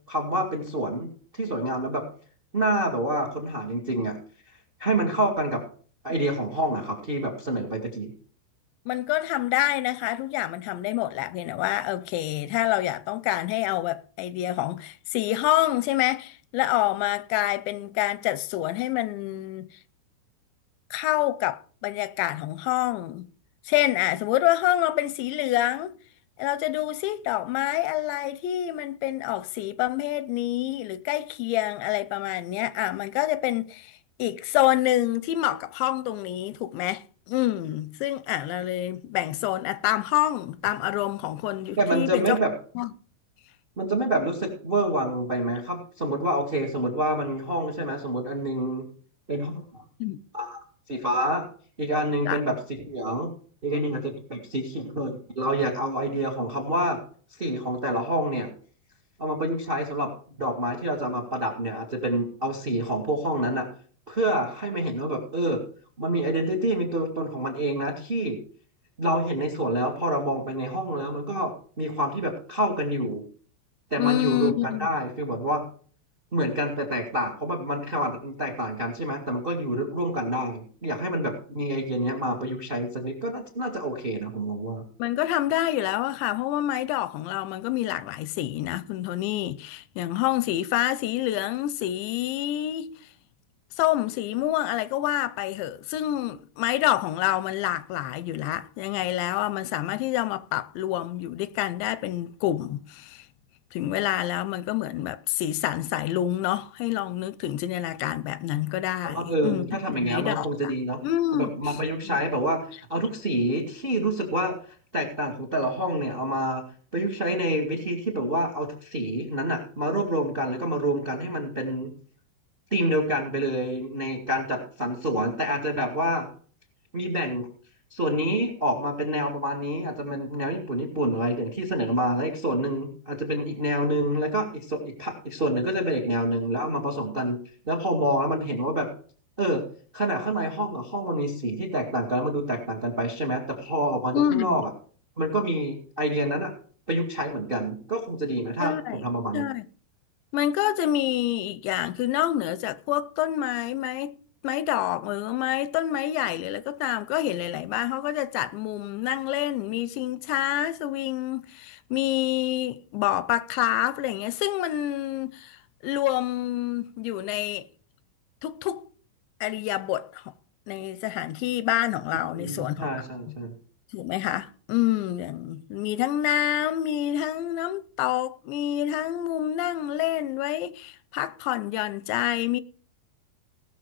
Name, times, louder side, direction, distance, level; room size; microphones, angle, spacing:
voice 1, 0.1-1.1 1.3-2.0 2.5-4.2 4.8-5.6 6.0-8.1 41.8-42.5 43.8-48.9 49.3-49.8 50.3-50.6 50.9-51.4 51.8-53.3 53.6-57.0 57.4-58.5 59.2-60.1 60.4-63.7 64.1-65.6 66.0-68.4 69.0-73.2 73.9-75.6 76.3-84.8 109.0-111.0 111.3-114.5 114.9-116.6 116.9-121.9 122.7-126.3 126.9-127.5 127.9-137.4 137.6-138.9 139.4-139.6 139.9-144.7 145.2-146.5 146.9-149.5 172.3-173.5, right 1 dB, 75° right, 0.5 m, -27 dB
voice 2, 8.9-19.7 20.9-23.3 23.7-26.0 26.4-42.4 42.8-42.9 50.0-50.2 52.3-52.4 74.0-74.9 85.0-92.9 93.8-103.3 103.7-110.7 111.0-111.8 112.0-112.2 144.1-144.6 148.6-149.0 149.3-149.6 150.3-154.2 154.4-167.7 168.4-168.8 169.4-170.3 170.7-172.9 173.3-173.4 173.9-182.6, left 14 dB, 90° left, 2.9 m, -27 dB
18.5 x 6.2 x 4.8 m
omnidirectional pair, 5.0 m